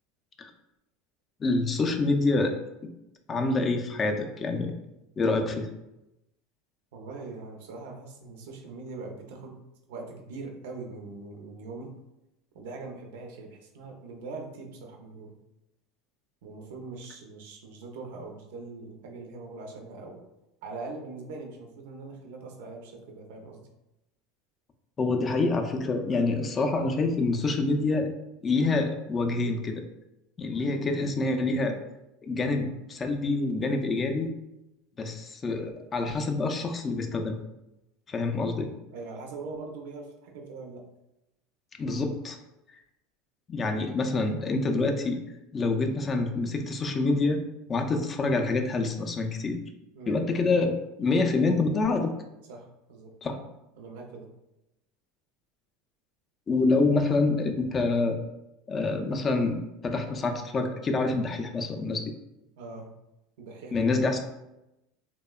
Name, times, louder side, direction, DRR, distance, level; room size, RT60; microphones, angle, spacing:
voice 1, 1.4-2.6 3.3-4.7 5.2-5.7 25.0-28.1 28.4-29.8 30.4-31.8 32.2-34.3 35.0-37.4 38.1-38.7 41.8-42.4 43.5-45.2 45.5-47.4 47.7-49.6 50.1-52.1 53.2-53.4 56.5-58.2 58.7-62.0 63.7-64.2, left 3 dB, 30° left, 5 dB, 0.3 m, -26 dB
voice 2, 6.9-9.6 9.9-11.9 12.5-15.3 16.4-20.2 20.6-23.7 38.9-40.8 49.9-50.2 52.5-53.1 53.8-54.3 62.6-62.9 63.4-63.8, right 3 dB, 80° right, 2 dB, 0.5 m, -42 dB
2.8 x 2.1 x 2.2 m, 0.92 s
supercardioid pair, 110°, 0 cm